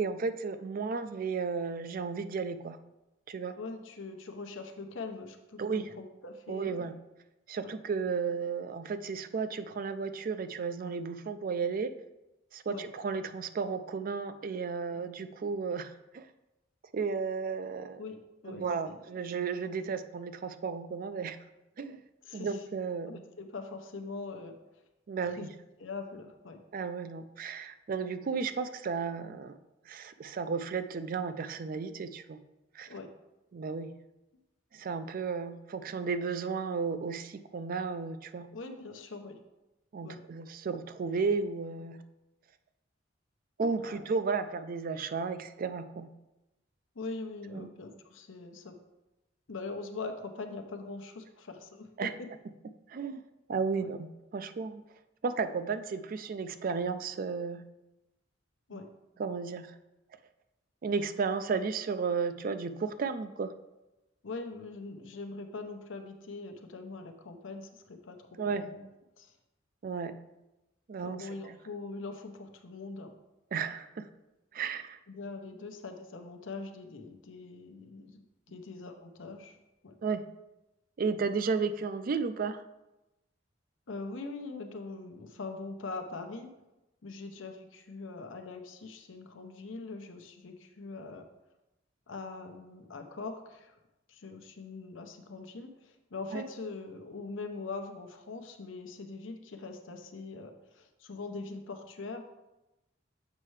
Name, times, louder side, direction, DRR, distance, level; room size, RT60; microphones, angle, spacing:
voice 1, 0.0-2.8 3.3-3.5 5.6-5.9 6.5-6.9 7.5-11.9 12.5-16.3 16.9-18.0 18.5-21.4 21.8-22.0 22.3-23.2 25.1-25.5 26.7-29.6 29.9-32.4 32.7-32.9 33.5-33.9 34.7-38.5 39.9-42.0 43.6-46.1 47.5-47.7 52.0-52.1 52.9-53.2 53.5-54.8 55.2-57.6 58.7-58.8 59.2-59.8 60.8-63.5 68.4-68.7 69.8-70.2 70.9-71.4 73.5-74.1 74.5-75.0 80.0-80.3 81.0-82.6 96.3-96.4, right 5 dB, 45° right, 11 dB, 0.4 m, -33 dB
voice 2, 3.6-6.9 7.6-7.7 12.7-12.8 18.0-19.0 22.2-22.6 23.0-24.6 25.4-25.5 25.8-26.6 32.9-33.1 38.5-39.4 40.0-40.2 43.8-44.1 46.9-48.8 49.5-52.1 53.8-53.9 58.7-58.9 64.2-68.9 69.2-69.4 71.0-73.1 75.1-79.5 79.8-79.9 83.9-86.5 87.0-91.3 92.1-93.7 94.1-102.2, left 3 dB, 90° left, 5 dB, 0.8 m, -42 dB
7.4 x 5.5 x 3.2 m, 0.97 s
head